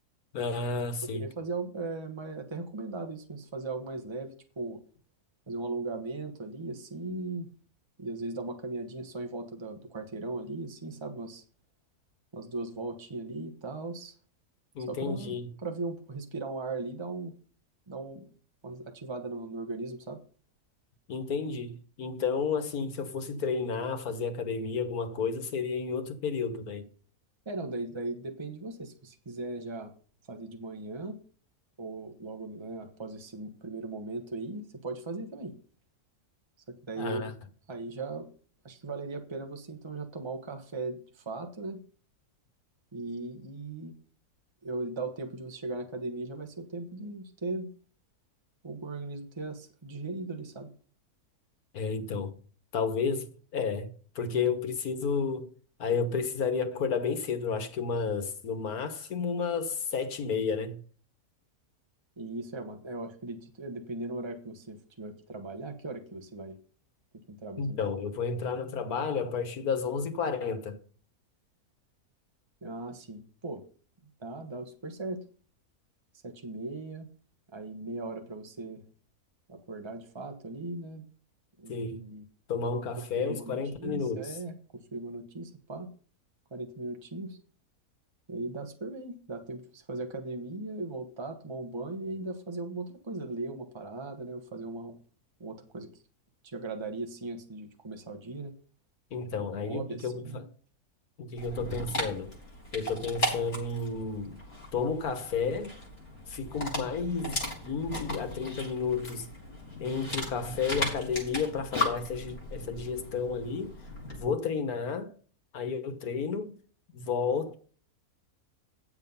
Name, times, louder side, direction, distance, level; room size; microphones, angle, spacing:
voice 1, 0.3-1.2 14.7-15.5 21.1-26.9 37.0-37.3 51.7-52.3 52.7-53.9 54.1-55.5 55.8-60.8 67.6-70.8 81.7-82.0 82.5-84.4 99.1-100.4 101.2-102.3 102.7-104.4 104.7-105.7 106.3-109.3 109.8-113.7 114.2-115.1 115.5-116.5 116.9-117.5, left 5 dB, 75° left, 1.7 m, -31 dB
voice 2, 1.0-4.8 5.5-7.5 8.0-11.4 12.3-14.1 14.9-17.3 17.9-18.3 18.6-20.2 27.4-29.9 30.3-31.2 31.8-35.5 36.7-37.3 37.7-38.3 38.6-41.8 42.9-43.9 44.6-47.7 48.6-50.7 62.2-66.6 67.3-67.9 72.6-73.6 74.2-75.2 76.2-77.1 77.5-78.8 79.5-81.0 81.6-82.2 82.7-82.8 83.2-85.9 86.5-87.4 88.3-95.0 95.4-95.9 96.4-98.5 99.6-100.5, right 2 dB, 20° right, 1.2 m, -38 dB
Dog, 101.4-114.2, left 1 dB, 40° left, 5.7 m, -37 dB
9.7 x 7.8 x 5.5 m
omnidirectional pair, 1.6 m